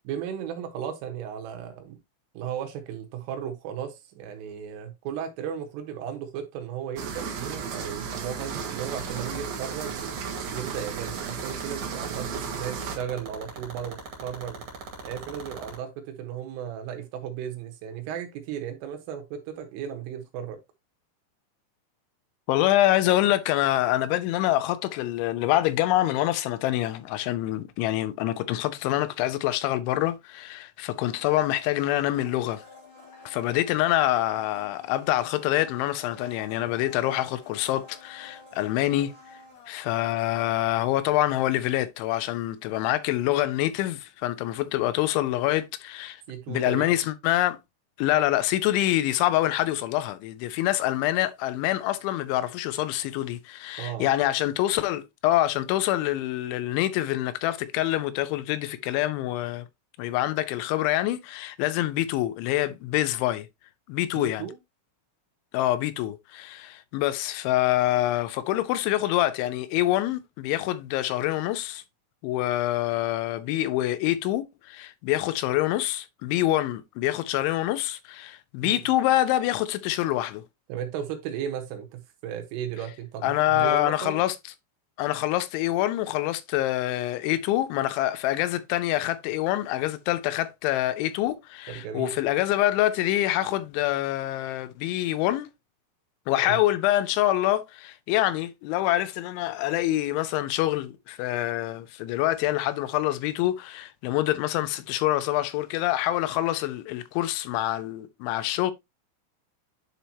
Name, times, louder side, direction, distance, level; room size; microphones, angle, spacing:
voice 1, 0.1-2.0 2.4-10.0 10.5-14.6 15.0-20.6 46.3-47.0 53.8-54.1 64.1-64.6 78.6-78.7 80.7-84.2 91.8-92.2 96.4-96.6, right 9 dB, 85° right, 3.8 m, -35 dB
sound 1, 7.0-13.0, right 6 dB, 65° right, 2.5 m, -34 dB
sound 2, 8.3-15.7, right 8 dB, 45° right, 2.5 m, -38 dB
voice 2, 22.5-32.6 33.3-39.1 39.7-46.2 46.5-47.6 48.0-59.7 60.0-63.5 63.9-64.5 65.5-71.8 72.2-80.4 83.2-84.4 85.0-95.5 96.3-108.7, left 14 dB, 80° left, 2.8 m, -26 dB
Domestic sounds home sounds, 31.0-40.9 41.2-41.3, left 4 dB, 50° left, 4.1 m, -50 dB
10.0 x 4.4 x 2.8 m
omnidirectional pair, 5.7 m